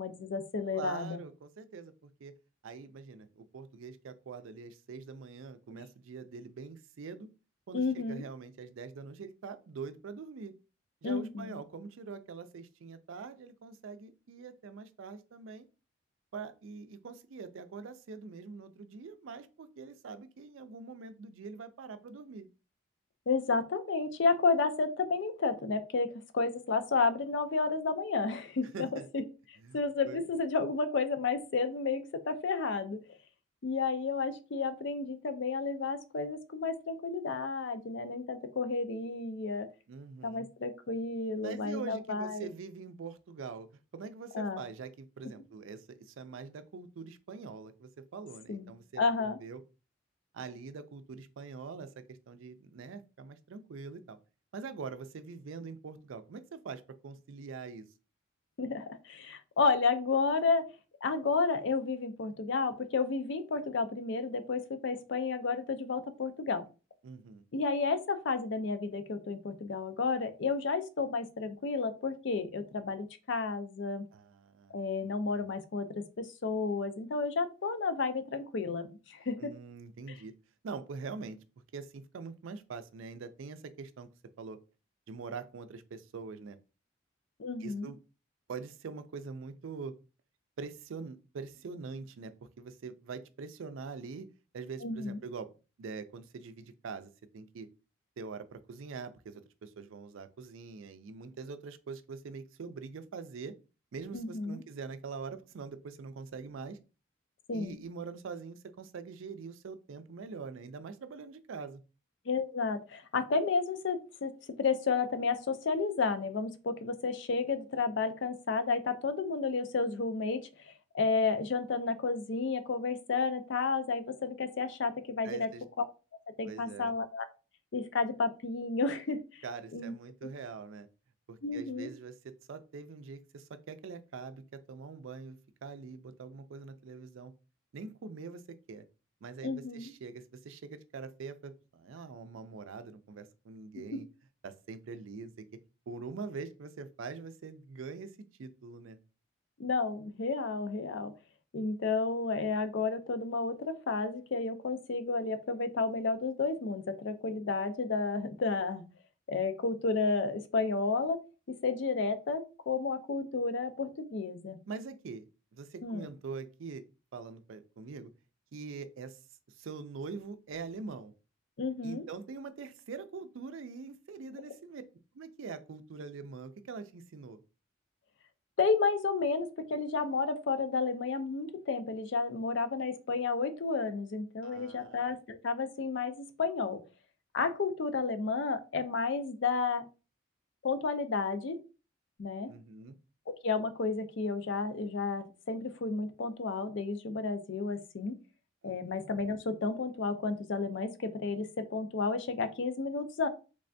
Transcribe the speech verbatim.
Uma desacelerada. Claro, com certeza, porque aí imagina, o português que acorda ali às seis da manhã, começa o dia dele bem cedo, quando chega Uhum. realmente às dez da noite ele tá doido para dormir. Já o Uhum. espanhol, como tirou aquela sestinha tarde, ele consegue ir até mais tarde também, pra e e conseguir até acordar cedo mesmo no outro dia, mas porque ele sabe que em algum momento do dia ele vai parar para dormir. Exatamente. E acordar cedo também nem tanto, né, porque as coisas lá só abrem nove horas da manhã. Então, assim, se você Pois. precisa de alguma coisa mais cedo, meio que você tá ferrado. E aí eu acho que aprendi também a levar as coisas com mais tranquilidade, né, nem tanta correria, ficar mais Uhum. tranquilo, Mas e mais na hoje que você vibe. vive em Portugal, como é que você Hã. faz? Já que, por exemplo, essa isso é mais da cultura espanhola que você falou, né, então Sim. você Aham. aprendeu ali da cultura espanhola, essa questão de, né, ficar mais tranquilo e tal. Mas agora, você vivendo em Portugal, como é que você faz para conciliar isso? Olha, agora agora eu vivo em Portugal, porque eu vivi em Portugal primeiro, depois fui pra Espanha e agora eu tô de volta a Portugal. Uhum. E aí essa fase da minha vida que eu tô em Portugal agora, eu já estou mais tranquila, porque eu trabalho de casa, Ah. eh, não moro mais com outras pessoas, então eu já tô na vibe tranquila. Hum, entendi. Não, por realmente, porque assim fica muito mais fácil, né, ainda tem essa questão que você falou, de morar com outras pessoas, né. Isso Uhum. pode ser uma coisa muito pression pressionante, né, porque você vai te pressionar ali, às vezes, por exemplo, Uhum. igual, eh, quando você divide casa, você tem que ter hora para cozinhar, porque as outras pessoas vão usar a cozinha e muitas outras coisas que você meio que se obriga a fazer, mesmo se você não Uhum. quiser naquela hora, porque senão depois você não consegue mais. Sim. E e morando sozinho você consegue gerir o seu tempo melhor, né, ainda mais trabalhando de casa. Exato. Até mesmo você você se pressiona também a socializar, né, vamos supor que você chega do trabalho cansada, aí tá todo mundo ali, os seus roommate, eh, jantando na cozinha, conversando e tals, aí você não quer ser a chata que vai Aí direto para o vocês quarto, você tem que pois passar é. lá e ficar de papinho. Cara, isso é muito real, né, porque às vezes Uhum. você só teve um dia que você só quer que ele acabe, quer tomar um banho, ficar ali, botar alguma coisa na televisão, nem comer você quer, mas aí você Uhum. chega, se você chega de cara feia, a pessoa é uma mal-humorada, não conversa com ninguém, tá sempre ali, não sei o quê. Por uma vez que você faz, você ganha esse título, né. Não, real, real. Então, eh, agora eu tô numa outra fase que aí eu consigo ali aproveitar o melhor dos dois mundos, a tranquilidade da da, eh, cultura espanhola e ser direta como a cultura portuguesa. Mas aqui, você Hum. comentou aqui, falando pra comigo, que ess o seu noivo é alemão. Uhum. Então tem uma terceira cultura aí inserida nesse meio. Como é que é a cultura alemã? O que que ela te ensinou? Tem mais ou menos, porque ele já mora fora da Alemanha há muito tempo, ele já morava na Espanha há oito anos, então ele já Ah. tá estava, assim, mais espanhol. A cultura alemã é mais da pontualidade, né, Uhum. o que é uma coisa que eu já eu já sempre fui muito pontual desde o Brasil, assim, eh, Uhum. mas também não sou tão pontual quanto os alemães, porque pra eles ser pontual é chegar quinze minutos an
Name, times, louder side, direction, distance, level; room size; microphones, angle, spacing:
voice 1, 0.0-1.2 5.7-5.8 7.7-8.2 11.0-11.6 23.3-28.9 29.1-29.2 29.7-33.0 33.6-39.7 40.2-42.5 44.3-44.6 48.5-49.4 58.6-60.7 61.0-66.6 67.5-74.0 74.7-79.5 87.4-87.9 94.8-95.2 104.1-104.6 107.5-107.8 112.3-114.3 114.6-125.5 126.4-127.2 127.7-129.4 129.7-129.9 131.4-131.9 139.4-139.9 149.6-151.1 151.5-158.8 159.3-161.2 161.5-164.6 165.8-166.1 171.6-172.1 178.6-186.8 187.3-189.9 190.6-191.6 192.2-192.5 193.3-198.2 198.6-203.3, left 4 dB, 60° left, 0.4 m, -31 dB
voice 2, 0.7-2.3 2.6-7.3 7.7-10.5 11.0-15.7 16.3-22.5 28.6-29.1 29.6-29.8 30.0-30.2 39.9-40.5 41.4-43.7 43.9-49.6 50.3-54.2 54.5-57.8 67.0-67.4 74.1-74.8 75.2-75.5 79.4-80.3 80.6-81.4 81.7-84.1 84.4-84.6 85.1-86.6 87.6-88.0 88.5-89.9 90.6-94.3 94.5-95.5 95.8-97.7 98.2-103.5 103.9-106.8 107.5-111.8 125.2-125.6 126.5-127.0 129.4-130.9 131.3-137.3 137.7-138.4 138.7-138.8 139.2-144.1 144.4-145.5 145.9-149.0 164.7-165.2 165.5-166.8 167.1-168.1 168.5-169.2 169.6-171.1 171.8-174.8 175.1-177.4 184.4-185.0 192.5-193.0 198.6-199.0, right 5 dB, 75° right, 0.4 m, -44 dB
3.4 x 3.2 x 2.6 m
head